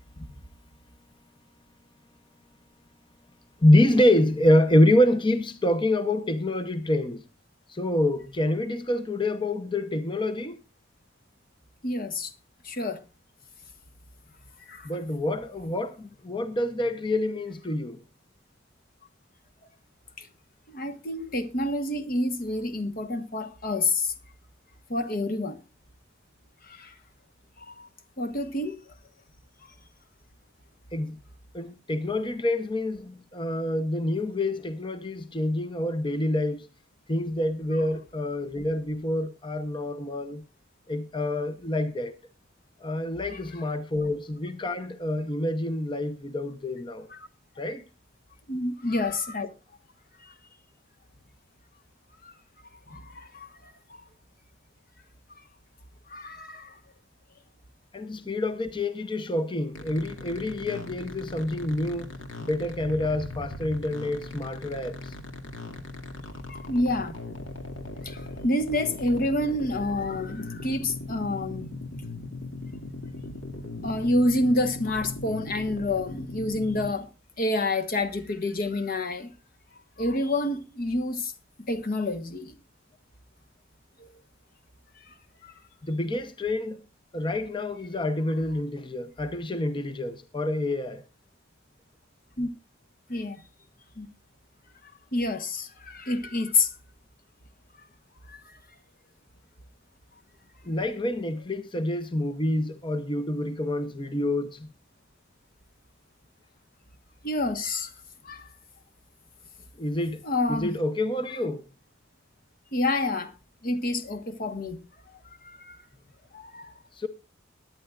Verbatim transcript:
These days, uh, everyone keeps talking about technology trends. So, can we discuss today about the technology? Yes, sure. But what what what does that really means to you? I think technology is very important for us, for everyone. What do you think? Ex- uh, Technology trends means uh, the new ways technology is changing our daily lives. Things that were uh, rare before are normal, eh, uh, like that. Uh, like smartphones, we can't uh, imagine life without them now, right? Yes, right. And the speed of the change is just shocking. Every every year there is something new, better cameras, faster internet, smarter apps. Yeah. These days, everyone uh, keeps um, uh, using the smartphone and um using the A I, ChatGPT, Gemini. Everyone use technology. The biggest trend right now is artificial intelligence, artificial intelligence or A I. Yeah. Yes, it is. Like when Netflix suggests movies or YouTube recommends videos. Yes. Is it is it Um, okay for you? yeah, yeah. It is okay for me. So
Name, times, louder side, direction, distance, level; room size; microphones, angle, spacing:
voice 1, 3.6-7.2 7.7-10.6 14.8-18.0 30.9-31.2 31.5-36.7 37.1-40.4 40.9-42.1 42.8-47.1 47.6-47.8 57.9-62.1 62.5-65.1 85.8-86.8 87.1-91.0 100.6-104.7 109.8-110.2 110.5-111.6 117.0-117.1, left 1 dB, 25° left, 0.7 m, -27 dB
voice 2, 11.8-12.3 12.6-13.0 14.7-14.9 20.2-20.3 20.7-24.1 24.9-25.6 26.7-26.9 27.7-27.9 28.2-28.8 47.1-47.3 48.5-49.5 50.2-50.3 52.2-52.3 52.9-53.5 56.1-56.7 66.5-67.1 68.0-71.7 73.8-77.1 77.4-79.3 80.0-81.3 81.7-82.5 84.0-84.1 92.4-92.5 93.1-93.4 94.0-94.1 95.1-96.7 98.3-98.4 107.2-107.9 108.2-108.5 110.2-110.7 112.7-113.3 113.6-114.8 115.4-115.8 116.3-116.7, left 2 dB, 50° left, 1.3 m, -28 dB
sound 1, 59.7-76.9, left 2 dB, 85° left, 2.2 m, -39 dB
22.5 x 10.5 x 2.4 m
head